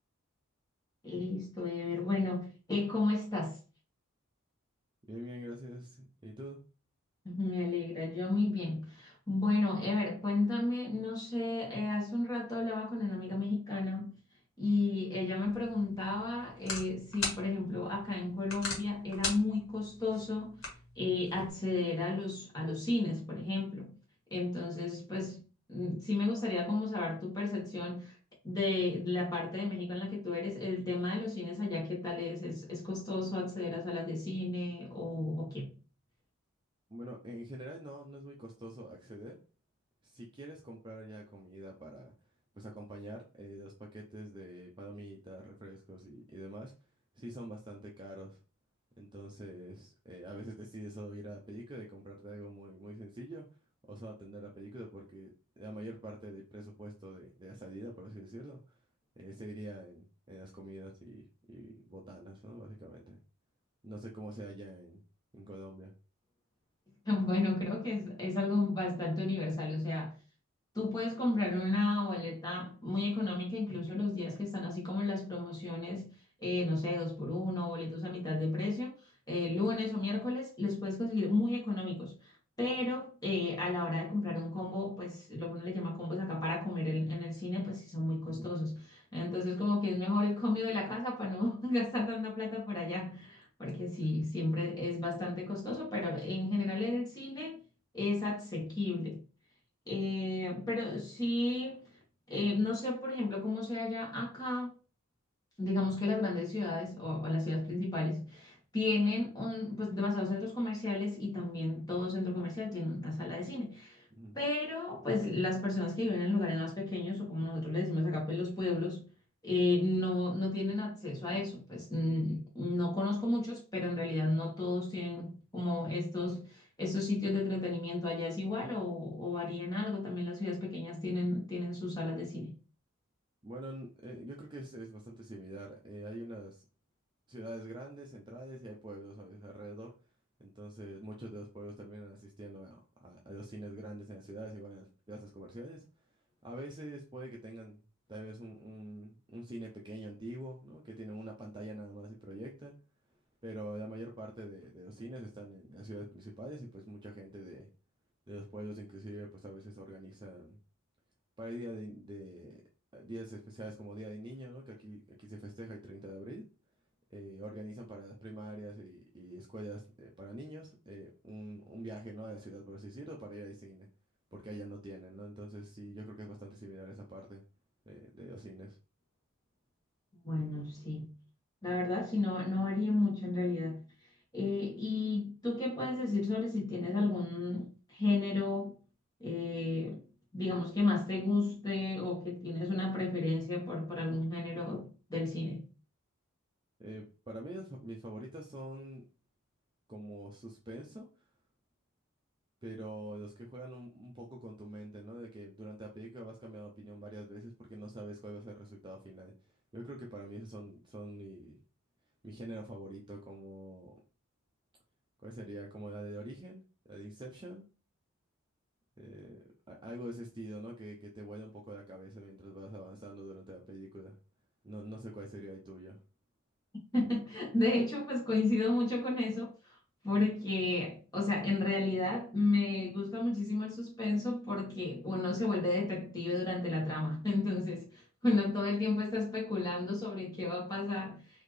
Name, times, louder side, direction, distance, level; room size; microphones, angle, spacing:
voice 1, 1.0-3.6 7.2-14.1 14.6-20.5 21.0-24.0 24.3-25.4 25.7-28.1 28.4-35.7 67.0-70.1 70.7-76.1 76.4-78.9 79.3-82.3 82.6-97.6 97.9-99.2 99.9-101.8 102.3-104.7 105.6-114.0 114.3-119.1 119.4-132.5 180.2-181.1 181.6-183.8 184.3-188.7 189.2-190.0 190.3-195.6 226.9-229.8 230.0-241.2, left 2 dB, 15° left, 1.4 m, -33 dB
voice 2, 5.1-6.7 36.9-39.4 40.0-42.1 42.5-46.7 47.2-48.4 49.0-53.5 53.9-55.3 55.6-58.8 59.2-63.2 63.8-65.0 65.3-65.9 88.3-88.5 114.1-114.4 133.4-136.6 137.3-139.9 140.4-145.9 146.4-147.8 148.1-152.7 153.4-157.7 158.3-160.6 161.4-162.6 162.9-166.4 167.1-173.9 174.3-177.4 177.9-178.8 196.8-199.0 199.9-201.1 202.6-209.3 209.7-211.6 212.2-214.0 215.2-217.7 219.0-224.1 224.6-226.0, right 1 dB, 20° right, 0.6 m, -45 dB
sound 1, 15.4-21.5, left 3 dB, 75° left, 1.6 m, -41 dB
4.2 x 2.7 x 3.2 m
head